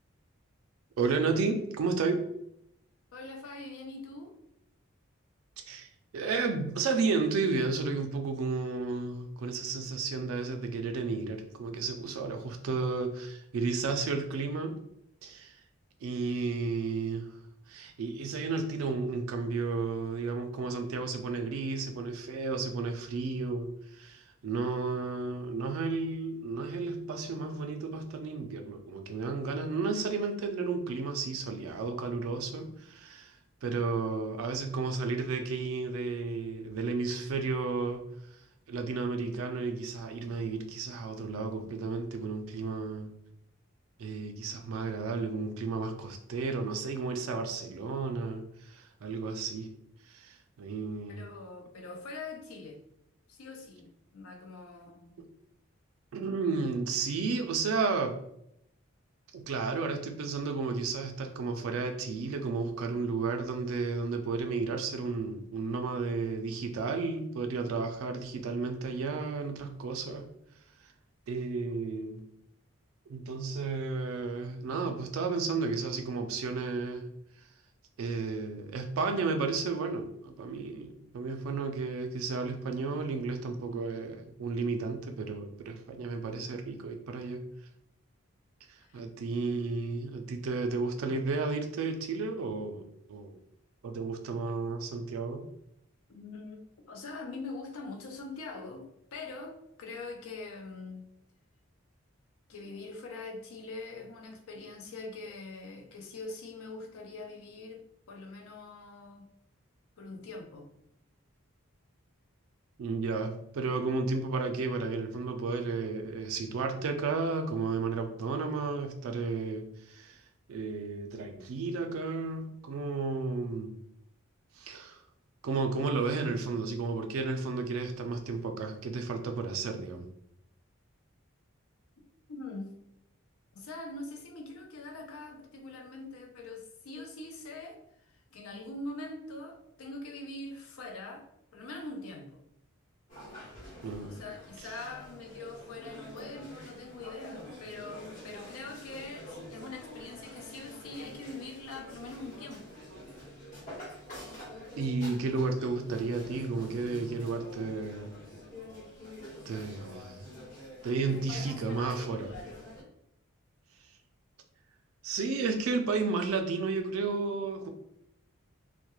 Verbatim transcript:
Hola Nati, ¿cómo estás? Hola Fabi, ¿bien y tú? Eh, o sea, bien, estoy bien, solo que un poco como con esa sensación de a veces de querer emigrar, como que se puso ahora justo grisáceo el clima y, y, y se viene al tiro un, un cambio, digamos, como Santiago se pone gris, se pone feo, se pone frío, no, no es el, no es el espacio más bonito para estar en invierno, como que me dan ganas, no necesariamente de tener un clima así soleado, caluroso. Pero a veces como salir de aquí, de, del hemisferio latinoamericano y quizás irme a vivir quizás a otro lado completamente con un clima eh, quizás más agradable, con un clima más costero, no sé, como irse a Barcelona, algo así. A mí- Pero, pero fuera de Chile, sí o sí. Va como. Sí, o sea, claro, ahora estoy pensando como quizás estar como fuera de Chile, como buscar un lugar donde, donde poder emigrar, ser un, un nómade digital, podría trabajar digitalmente allá en otras cosas. Eh, entonces, nada, pues estaba pensando quizás así como opciones. eh, España me parece bueno, para mí, para mí es bueno que, que se hable español, inglés tampoco es un limitante, pero, pero España me parece rico ir para allá. ¿A ti, a ti te, te gusta la idea de irte de Chile o, o, o te gusta más Santiago? mm, o sea, a mí me gusta mucho Santiago, pero creo que, mm, que vivir fuera de Chile es una experiencia que, que sí o sí me gustaría vivir por lo menos por un tiempo. Mm, ya, pero como un tiempo para qué, para que en el fondo poder eh, eh, situarte acá como de manera autónoma, estar eh, eh, tranquila acá, ¿cómo, cómo, cómo lo ves en el fondo? Así como, ¿por qué en el fondo quieres estar más tiempo acá? ¿Qué te falta por hacer, digamos? Mm. O sea, no sé si me quiero quedar acá particularmente, pero sí o sí sé que en algún momento tengo que vivir fuera, por lo menos un tiempo. O Mm, sea, quizá me quedo fuera y no vuelvo, no tengo idea, pero, pero creo que es una experiencia que sí o sí hay que vivirla por lo menos un tiempo. ¿y qué lugar te gustaría a ti? Como qué, qué lugar te, te, te identifica más afuera? Sí, es que el país más latino, yo creo,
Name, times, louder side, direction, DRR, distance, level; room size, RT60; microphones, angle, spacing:
voice 1, 1.0-2.3 5.6-14.8 15.2-15.6 16.0-17.3 17.7-38.0 38.7-43.1 44.0-49.7 50.0-51.2 55.2-55.3 56.1-58.2 59.3-70.2 71.3-72.2 73.1-77.0 78.0-87.4 88.7-92.8 93.1-93.4 93.8-95.5 112.8-120.2 120.5-123.8 124.5-125.0 125.4-130.1 143.8-144.1 144.6-144.7 154.8-158.1 159.5-160.2 160.8-162.3 165.0-167.7, right 4 dB, 80° right, 5 dB, 0.3 m, -33 dB
voice 2, 3.1-4.4 5.7-5.8 51.1-52.8 53.3-55.2 88.8-89.0 96.1-101.1 102.5-109.3 110.0-110.7 132.3-132.8 133.5-137.8 138.3-141.2 141.5-142.4 144.0-152.8 161.1-162.6, left 3 dB, 90° left, 3 dB, 0.5 m, -43 dB
sound 1, 143.1-162.8, left 1 dB, 35° left, 1.1 m, -47 dB
2.2 x 2.1 x 2.9 m, 0.77 s
head